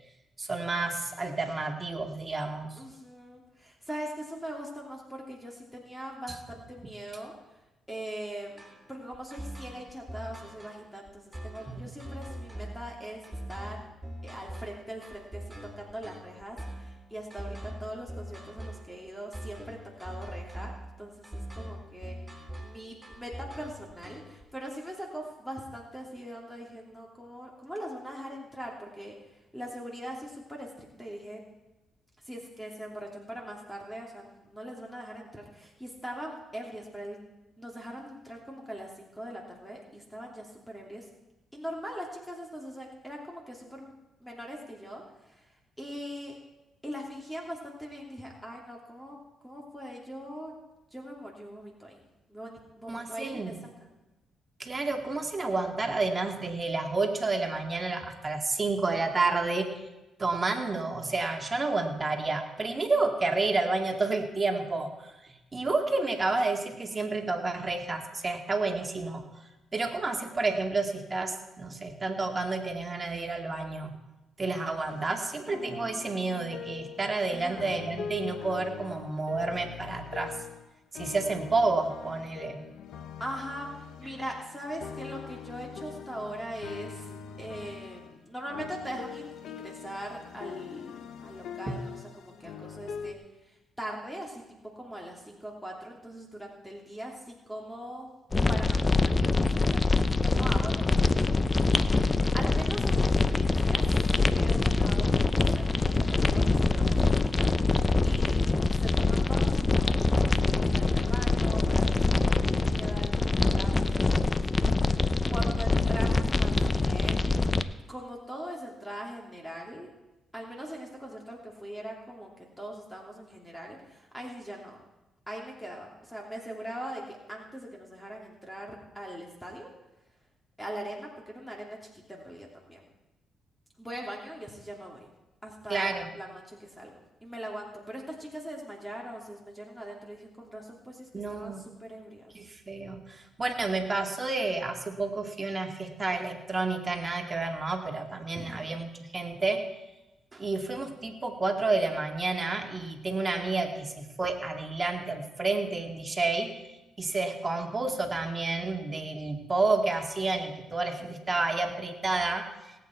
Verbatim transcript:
son más alternativos, digamos. Ujú. Sabes que eso me gusta más porque yo sí tenía bastante miedo. eh, porque como soy ciega y chata, o sea, soy bajita, entonces tengo, yo siempre es- mi meta es estar eh, al frente, al frente, así tocando las rejas. Y hasta ahorita todos los conciertos a los que he ido siempre he tocado reja. Entonces es como que mi meta personal. Pero sí me sacó bastante así de onda. Dije, no, ¿cómo, cómo las van a dejar entrar? Porque la seguridad sí es súper estricta. Y dije, si es que se emborrachan para más tarde, o sea, no les van a dejar entrar. Y estaban ebrios, pero el- nos dejaron entrar como que a las cinco de la tarde y estaban ya súper ebrios. Y normal, las chicas estas, o sea, eran como que súper menores que yo. Y, y la fingían bastante bien. Dije, ay no, ¿cómo, cómo puede? Yo, yo me mo- yo vomito ahí. Vomito, ¿Cómo vomito ahí y me hacen? sacan. Claro, ¿cómo hacen aguantar además desde las ocho de la mañana hasta las cinco de la tarde tomando? O sea, yo no aguantaría. Primero querré ir al baño todo el tiempo. Y vos que me acabas de decir que siempre tocas rejas, o sea, está buenísimo. Pero ¿cómo haces, por ejemplo, si estás, no sé, están tocando y tenés ganas de ir al baño? ¿Te las aguantás? Siempre tengo ese miedo de que estar adelante, adelante y no poder como moverme para atrás. Si se hacen pogos, ponele. Ajá, mira, ¿sabes qué? Lo que yo he hecho hasta ahora es, eh, normalmente te dejan in- ingresar al, al local, ¿no? O sea, como que a cosas este, tarde, así tipo como a las cinco o cuatro. Entonces durante el día sí como para no comer, o sea, tomo agua porque al menos esos tres días sí he ganado mucha congestión. Y se toman pausas como para ir al baño, para tomar agua líquida, alimentarse. Entonces, cuando entramos al cine, como todo es entrada general, al menos en este concierto al que fui era como que todos estábamos en general, ahí sí ya no, ahí me quedaba. O sea, me aseguraba de que antes de que nos dejaran entrar al estadio, a la arena, porque era una arena chiquita en realidad también, voy al baño y así ya me voy, Claro. hasta la noche que salgo. Y me la aguanto. Pero estas chicas se desmayaron, se desmayaron adentro. Y dije, con razón, pues es que estaban No. súper ebrias. Qué feo. Bueno, me pasó de hace poco fui a una fiesta electrónica, nada que ver, ¿no? Pero también había mucha gente. Y fuimos tipo cuatro de la mañana y tengo una amiga que se fue adelante, al frente del D J y se descompuso también del poco que hacían y que toda la gente estaba ahí apretada.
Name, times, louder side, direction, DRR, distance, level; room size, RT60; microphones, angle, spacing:
voice 1, 0.4-2.8 11.7-11.9 52.9-53.5 54.6-59.8 60.2-69.3 69.7-74.0 74.4-80.4 80.9-82.6 91.7-91.8 135.7-136.1 141.1-141.6 142.3-149.6 150.3-156.6 157.0-162.5, right 3 dB, 35° right, 3 dB, 2.2 m, -30 dB
voice 2, 2.8-7.3 7.9-8.6 8.9-13.2 13.5-13.8 14.2-20.7 21.0-29.2 29.5-31.4 32.2-37.2 37.6-41.1 41.5-43.9 44.2-45.5 45.8-46.4 46.8-49.2 49.4-50.6 50.9-52.0 52.3-53.5 53.8-54.0 77.3-77.7 83.2-87.1 87.4-90.9 91.2-93.2 93.4-98.1 98.5-101.8 102.3-107.5 108.0-108.5 108.7-117.3 117.9-119.9 120.3-122.3 122.6-124.8 125.3-129.7 130.6-132.8 133.8-135.1 135.4-136.9 137.2-142.3 148.4-148.7 161.0-161.4, equal, 5° left, -1 dB, 2.9 m, -41 dB
sound 1, 8.6-24.4, right 1 dB, 10° right, 4.2 m, -42 dB
sound 2, 74.9-80.7 80.9-93.1, left 7 dB, 75° left, 1.0 m, -43 dB
sound 3, 98.3-117.6, left 3 dB, 30° left, 0.7 m, -24 dB
18.5 x 8.7 x 4.6 m, 1.0 s
supercardioid pair, 55°, 0 cm